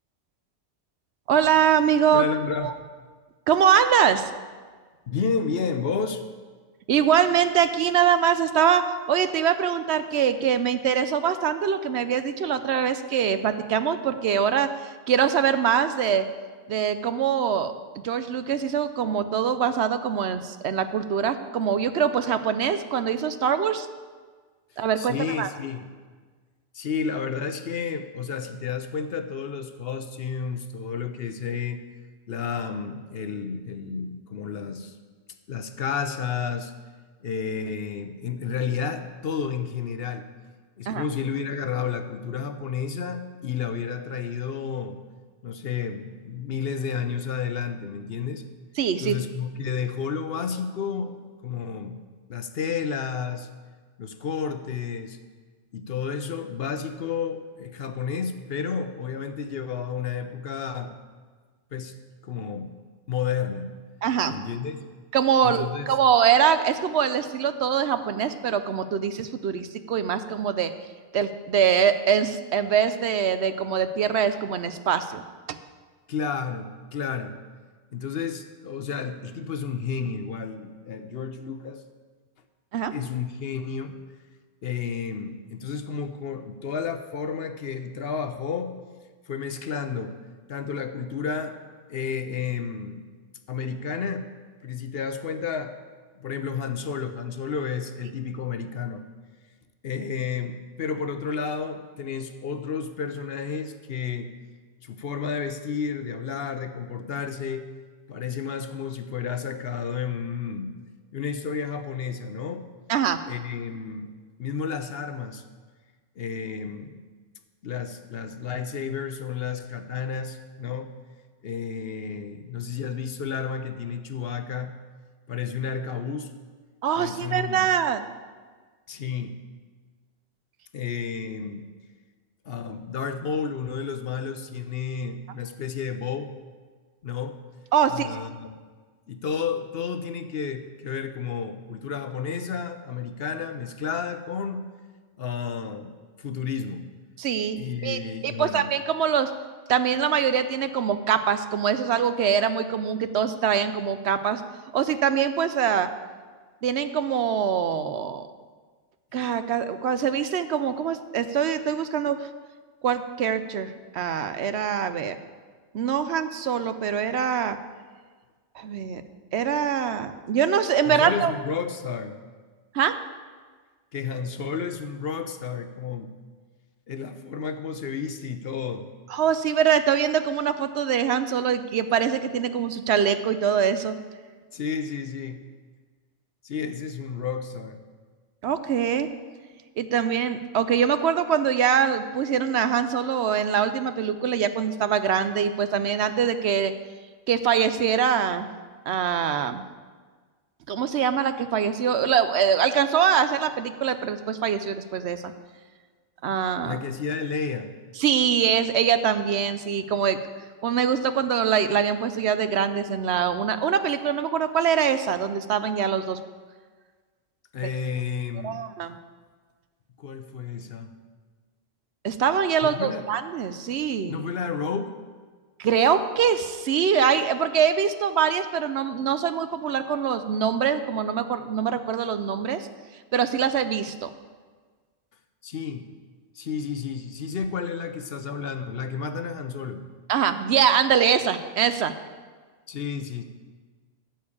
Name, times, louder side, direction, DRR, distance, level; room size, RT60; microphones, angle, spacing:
voice 1, 1.3-2.2 2.6-2.7 3.5-4.3 6.9-8.8 9.1-16.2 16.7-17.7 18.0-23.9 24.8-25.5 40.9-41.0 48.8-49.2 64.0-64.3 65.1-70.7 71.1-75.2 75.5-75.6 82.7-82.9 112.9-113.2 126.8-128.0 137.7-138.1 147.2-147.6 147.8-149.3 149.7-154.4 154.7-155.9 156.6-158.2 159.1-162.2 162.8-165.2 165.7-167.6 168.6-169.0 169.3-171.3 172.7-172.9 179.1-184.0 188.4-189.1 189.8-196.7 197.3-198.5 198.9-199.6 200.7-205.3 206.2-206.8 208.0-210.2 210.6-216.2 218.4-219.0 222.0-224.2 225.6-232.7 233.1-234.1 240.1-241.9, right 8 dB, 70° right, 11 dB, 0.9 m, -23 dB
voice 2, 2.1-2.7 5.1-6.2 25.0-25.9 26.7-31.8 32.3-34.9 35.5-36.7 37.2-40.3 40.8-45.0 45.4-48.4 49.0-52.0 52.3-53.5 54.0-55.2 55.7-61.0 61.7-62.0 62.2-62.7 63.1-63.7 64.3-64.8 65.4-65.9 76.1-77.3 77.9-81.8 82.9-84.0 84.6-88.7 89.3-90.2 90.5-91.6 91.9-93.0 93.5-94.3 94.6-95.8 96.2-99.0 99.8-104.3 104.8-107.7 108.1-110.7 111.1-112.6 113.3-114.1 114.4-115.4 116.2-117.0 117.6-120.9 121.4-124.8 125.3-126.3 127.0-127.7 128.9-129.4 130.7-131.6 132.4-136.3 137.0-137.4 137.9-138.6 139.1-144.6 145.2-145.9 146.2-146.9 147.6-148.7 170.9-172.2 173.9-176.1 176.9-178.9 184.5-185.4 186.4-187.8 206.6-207.7 217.5-218.6 220.0-220.9 222.6-223.0 224.1-224.9 235.4-235.9 236.3-239.8 242.7-243.2, left 6 dB, 60° left, 9 dB, 0.9 m, -31 dB
13.5 x 4.5 x 8.4 m, 1.5 s
omnidirectional pair, 1.2 m